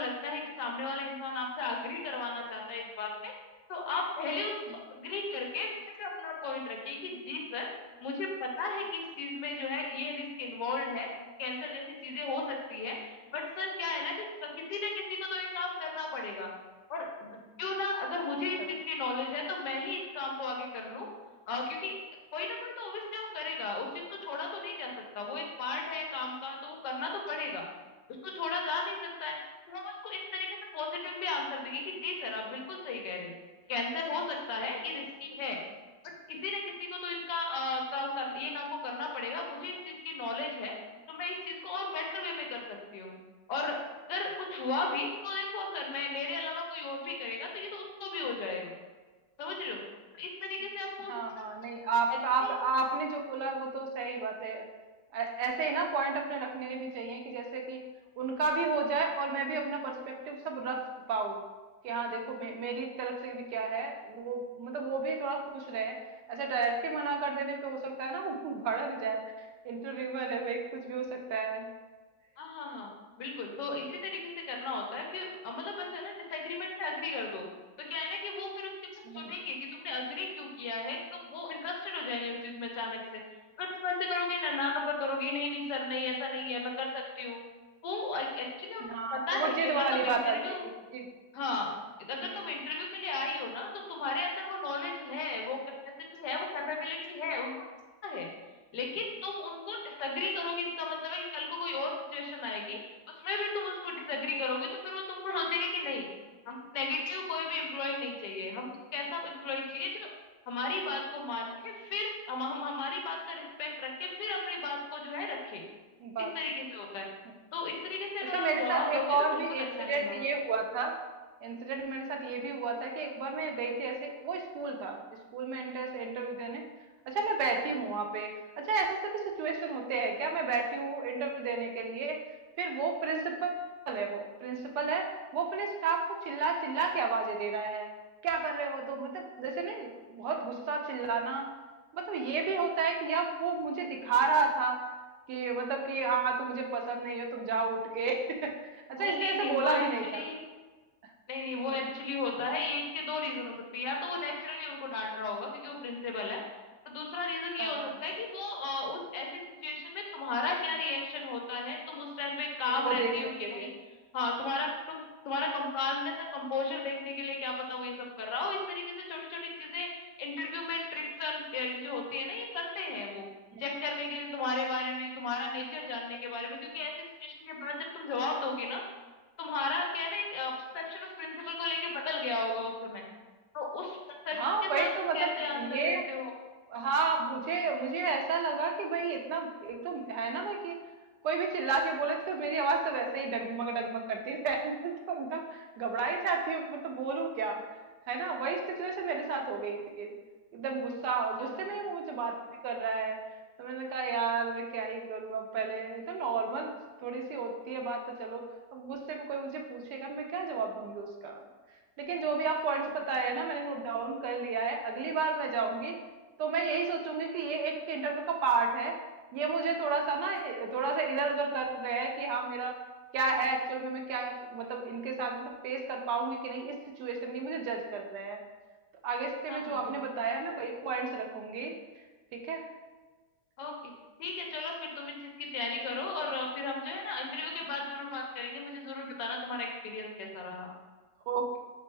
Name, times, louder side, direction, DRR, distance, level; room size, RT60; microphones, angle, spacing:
voice 1, 0.0-3.3 3.7-7.7 8.0-11.1 11.4-16.5 16.9-21.1 21.5-22.0 22.3-27.6 28.2-29.4 29.7-33.3 33.7-35.6 36.3-40.7 41.1-43.1 43.5-43.8 44.1-48.7 49.4-49.8 50.2-51.4 52.1-52.5 72.4-72.9 73.2-74.2 74.5-77.4 77.8-78.7 79.1-83.2 83.6-87.4 87.8-88.8 89.1-90.6 91.3-91.7 92.1-95.6 95.8-97.7 98.0-98.3 98.7-102.8 103.1-106.1 106.5-110.1 110.5-115.6 116.3-117.1 117.5-120.2 148.9-150.4 151.3-156.4 156.9-163.7 164.1-169.9 170.2-173.3 173.6-176.9 177.2-178.8 179.4-183.0 183.5-184.0 184.2-184.5 184.8-184.9 185.1-186.3 201.4-201.5 229.5-229.9 233.6-233.9 234.2-240.7, left 3 dB, 85° left, 1 dB, 1.4 m, -35 dB
voice 2, 51.1-54.7 55.1-57.8 58.2-60.8 61.1-61.4 61.8-66.0 66.3-71.7 79.1-79.3 88.8-91.1 92.2-92.4 104.2-104.3 116.0-116.3 118.3-120.9 121.4-125.0 125.3-126.6 127.1-128.3 128.6-132.2 132.6-137.9 138.2-141.5 141.9-144.8 145.3-150.2 151.6-151.8 157.6-157.9 162.7-163.7 173.5-173.6 184.3-186.0 186.7-190.8 191.2-197.6 198.1-200.1 200.5-206.7 207.0-208.4 208.7-211.4 212.0-216.0 216.4-219.0 219.3-222.8 223.1-228.4 229.0-231.7 232.3-232.7 241.3-241.5, right 4 dB, 75° right, 3 dB, 1.1 m, -32 dB
4.2 x 3.4 x 3.1 m, 1.3 s
omnidirectional pair, 1.8 m